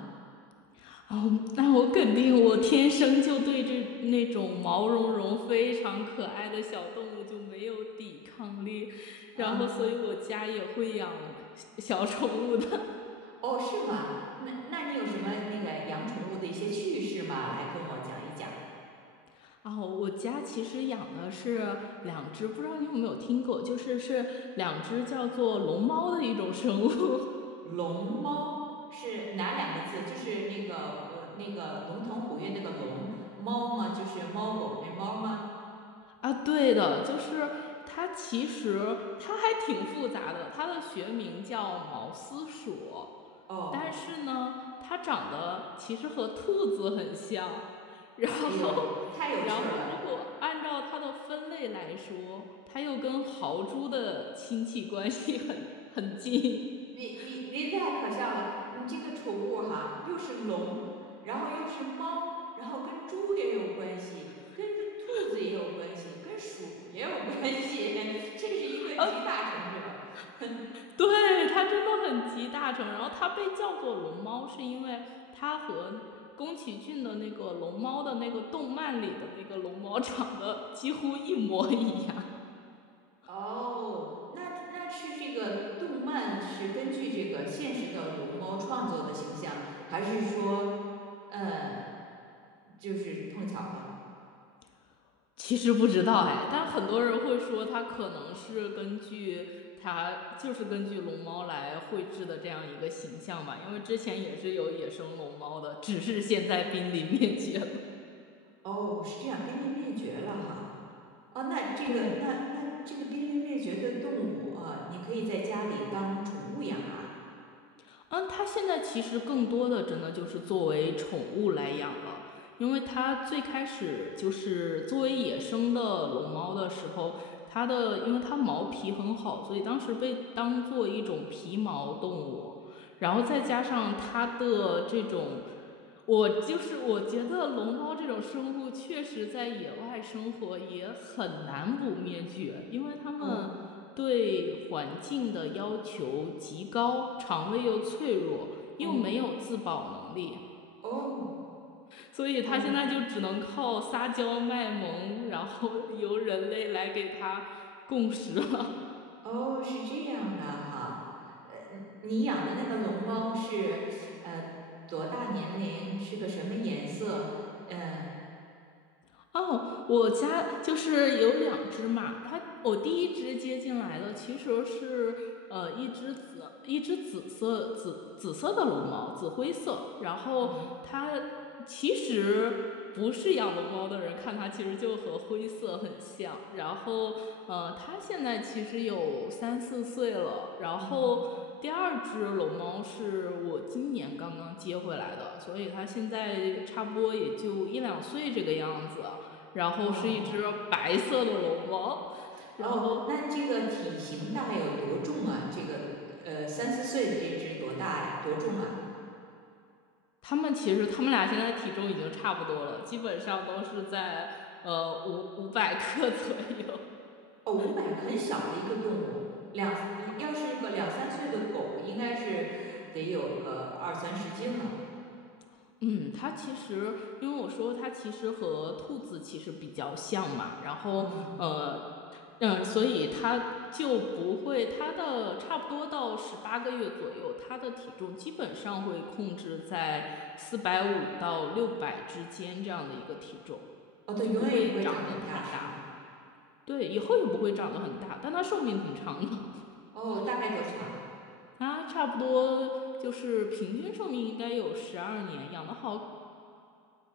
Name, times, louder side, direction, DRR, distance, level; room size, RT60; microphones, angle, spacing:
voice 1, 0.8-13.0 19.4-27.3 36.2-43.1 43.7-47.6 47.9-48.9 49.4-55.7 55.9-56.6 57.2-57.4 65.1-65.2 68.8-69.1 70.1-70.3 71.0-75.0 75.3-76.0 76.4-82.3 83.2-83.3 95.4-107.8 111.9-112.2 117.9-135.6 136.1-143.5 144.0-150.4 151.9-158.7 169.3-181.3 181.7-182.6 182.9-191.2 191.6-202.3 202.6-203.0 210.2-216.8 220.2-220.3 225.8-231.8 232.1-233.5 233.7-243.6 244.3-245.7 246.7-249.6 251.6-252.7 253.0-256.0, left 7 dB, 45° left, 6 dB, 0.6 m, -32 dB
voice 2, 13.4-14.1 14.4-18.6 27.6-28.6 28.9-35.5 43.5-43.8 48.4-48.8 49.2-49.9 56.9-60.9 61.2-62.3 62.6-64.3 64.6-70.0 70.4-70.6 83.3-90.8 91.3-91.9 92.7-93.9 108.6-110.7 111.3-117.1 143.2-143.4 148.8-149.0 150.8-151.4 152.5-152.7 159.2-164.5 164.9-168.1 180.4-180.7 190.8-191.0 199.8-200.2 202.4-205.9 206.2-208.8 217.5-219.2 219.5-224.7 231.0-231.3 244.1-245.8 249.9-250.9, right 2 dB, 45° right, 0 dB, 1.9 m, -34 dB
11.5 x 9.6 x 2.6 m, 2.4 s
supercardioid pair, 140°, 12 cm